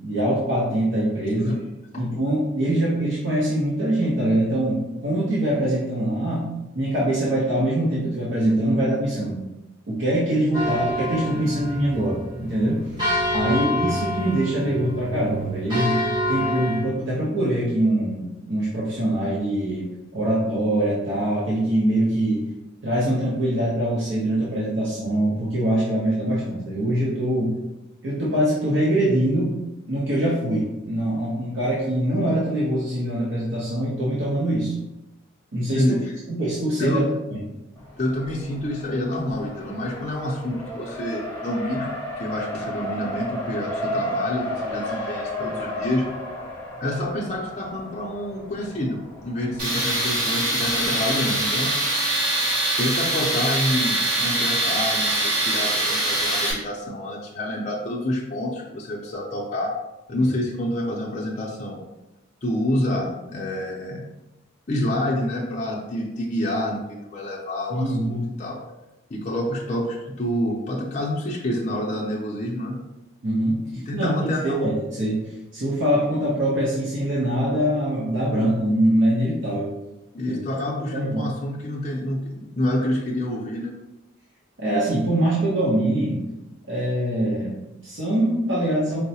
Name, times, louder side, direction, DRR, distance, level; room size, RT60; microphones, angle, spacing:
voice 1, 0.0-1.5 2.0-6.5 6.7-9.4 9.9-12.8 13.3-19.9 20.1-22.4 22.8-27.5 28.0-29.6 29.9-34.7 35.5-35.8 36.3-37.0 37.3-37.4 60.2-60.3 67.7-68.3 73.2-73.6 73.9-74.1 74.4-75.2 75.5-79.7 80.3-80.4 80.9-81.3 84.6-86.2 86.7-89.0, right 1 dB, 65° right, -7 dB, 0.7 m, -23 dB
sound 1, 10.5-16.8, equal, 20° right, 1.0 m, -27 dB
voice 2, 35.7-36.1 36.8-37.2 38.0-46.1 46.8-51.8 52.8-59.7 60.1-61.8 62.4-64.1 64.7-66.8 67.1-68.6 69.1-72.8 73.7-74.7 80.1-83.7, left 1 dB, 35° left, -3 dB, 0.5 m, -27 dB
Race car auto racing, 37.8-50.4, left 1 dB, 10° left, 0.8 m, -33 dB
Tools, 49.6-56.5, right 1 dB, 45° right, 1.3 m, -23 dB
4.5 x 2.1 x 2.7 m, 0.95 s
head